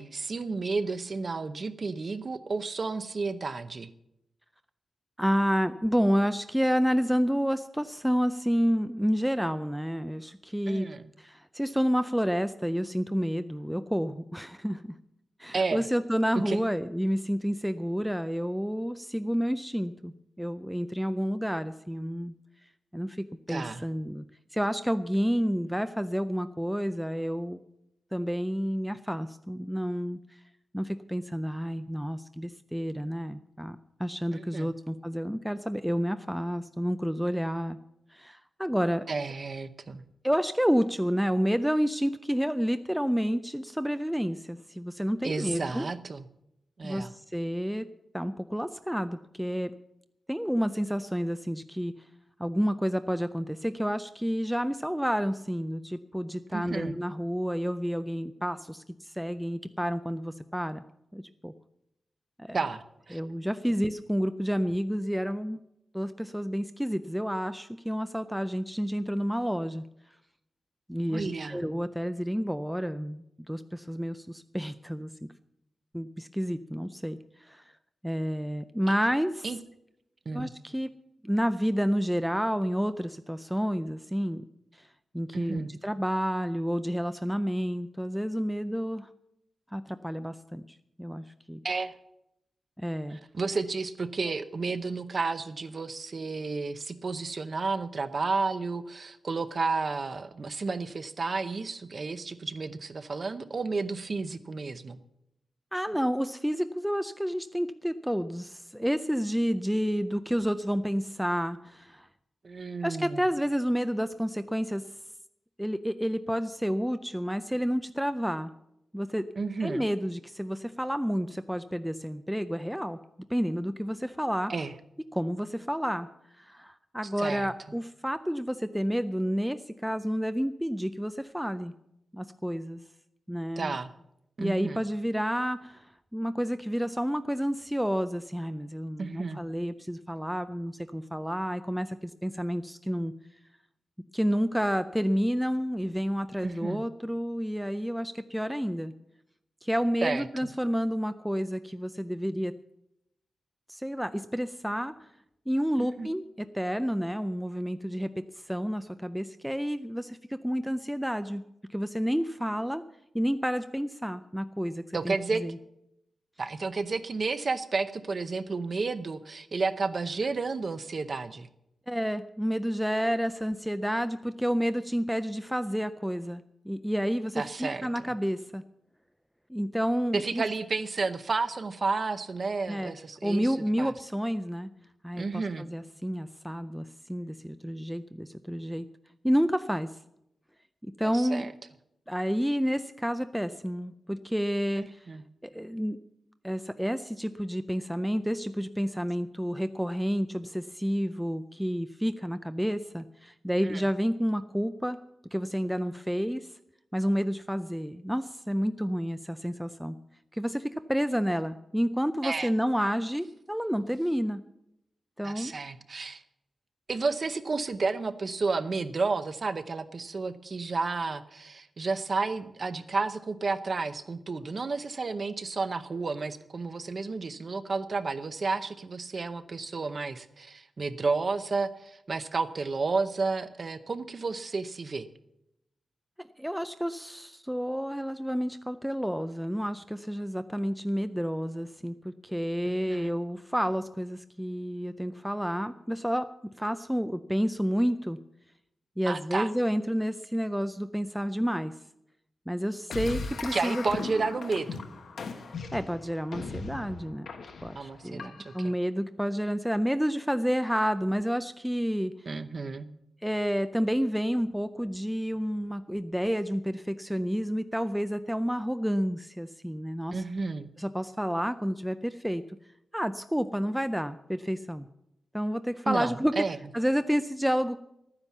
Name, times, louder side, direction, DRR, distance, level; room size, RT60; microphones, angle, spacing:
voice 1, 0.0-3.9 10.7-11.0 15.5-15.8 16.5-16.6 23.5-23.8 34.3-34.7 39.1-40.0 45.2-46.2 46.8-47.1 56.5-56.9 62.5-63.2 71.1-71.6 79.4-79.6 80.3-80.5 85.3-85.7 91.6-91.9 93.1-105.0 112.4-113.2 119.4-119.8 124.5-124.7 127.2-127.5 133.6-133.9 134.4-134.8 139.0-139.4 146.4-146.8 150.0-150.3 155.8-156.1 164.9-165.4 166.4-171.5 177.4-177.9 180.1-183.5 183.8-183.9 185.1-185.7 191.1-191.5 194.8-195.2 203.6-203.8 212.2-212.5 215.2-216.2 216.9-235.1 242.7-243.2 249.1-249.5 253.5-254.8 257.7-258.7 262.3-262.9 270.1-270.7 275.8-276.6, right 4 dB, 40° right, 12 dB, 0.7 m, -32 dB
voice 2, 5.2-10.9 11.2-14.9 15.4-22.3 22.9-24.3 24.5-27.6 28.1-30.2 30.7-37.8 38.1-39.1 40.2-45.9 46.8-47.9 48.1-49.7 50.3-51.9 52.4-58.8 59.2-60.8 61.1-61.5 62.4-62.6 63.1-65.6 65.9-69.8 70.9-75.3 75.9-77.6 78.0-79.5 80.3-80.9 81.2-84.4 85.1-89.1 89.7-90.6 91.0-91.6 92.8-93.2 105.7-112.1 112.8-114.9 115.6-118.5 118.9-119.3 119.6-123.0 123.3-124.5 125.1-126.1 126.4-131.7 132.1-132.8 133.3-133.8 134.4-135.9 136.1-143.1 144.1-148.9 149.6-152.5 153.7-154.9 155.5-158.1 158.5-161.4 161.7-162.8 163.1-165.6 171.9-178.6 179.5-180.4 182.7-182.9 183.2-184.7 185.0-188.9 189.2-189.9 190.8-191.5 192.1-194.9 195.4-196.0 196.4-205.0 205.3-206.5 206.9-210.0 210.3-214.4 215.2-215.5 236.4-246.3 246.6-248.2 249.0-251.7 252.5-253.8 255.7-257.3 257.6-262.3 263.2-270.1 270.8-272.4 272.9-274.9 275.3-276.4 276.7-277.8, equal, ahead, 10 dB, 0.4 m, -30 dB
sound 1, 252.9-258.7, left 4 dB, 75° left, 1.3 m, -38 dB
12.5 x 9.8 x 7.1 m, 0.81 s
wide cardioid pair, 175°, 0 cm